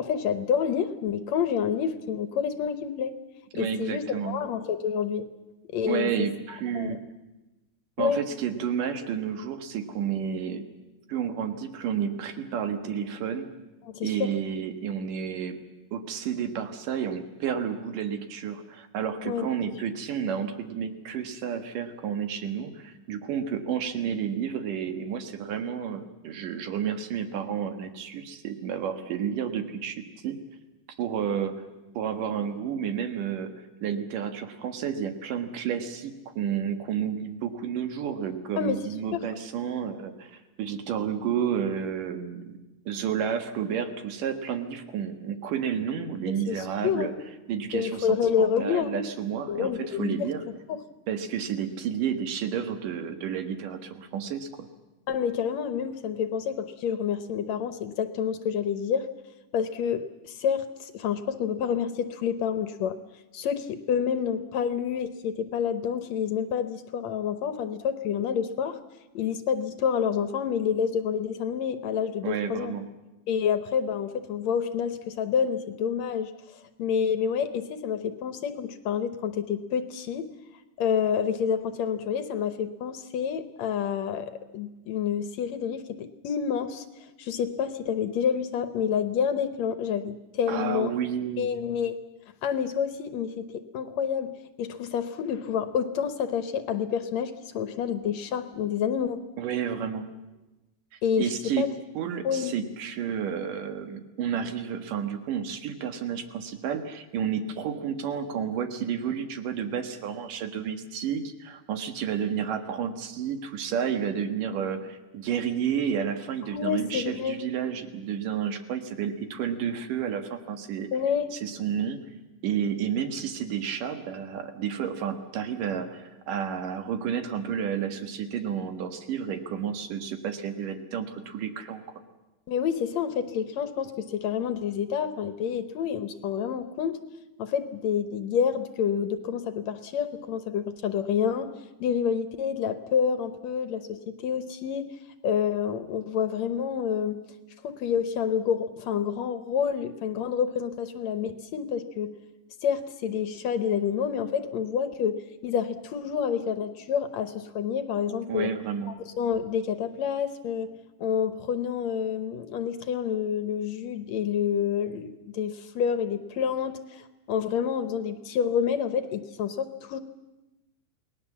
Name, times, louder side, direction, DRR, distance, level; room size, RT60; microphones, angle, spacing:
voice 1, 0.0-3.2 3.5-5.3 5.7-6.1 6.8-7.0 8.0-8.2 13.8-14.3 19.2-19.5 38.6-38.8 39.1-39.2 46.5-47.1 47.7-49.0 49.5-50.3 50.7-50.8 55.1-59.1 59.5-63.0 63.3-68.8 69.1-72.7 73.3-80.3 80.8-86.9 87.2-90.9 91.4-92.0 92.4-99.2 101.0-101.7 102.2-102.5 116.5-117.4 120.9-121.3 132.5-137.0 137.4-141.5 141.8-144.9 145.2-147.2 147.6-152.1 152.6-158.5 158.9-160.7 161.0-170.0, left 7 dB, 70° left, 11 dB, 1.9 m, -28 dB
voice 2, 3.5-4.4 5.9-7.0 8.0-10.7 11.1-13.5 14.0-15.6 15.9-30.4 31.0-31.6 31.9-33.5 33.8-42.6 42.9-47.1 47.5-50.4 51.1-54.7 72.2-72.9 90.5-91.5 99.4-100.1 100.9-120.9 121.3-122.0 122.4-131.8 158.3-158.9, right 8 dB, 80° right, 8 dB, 3.2 m, -31 dB
28.5 x 19.0 x 7.3 m, 1.1 s
omnidirectional pair, 3.7 m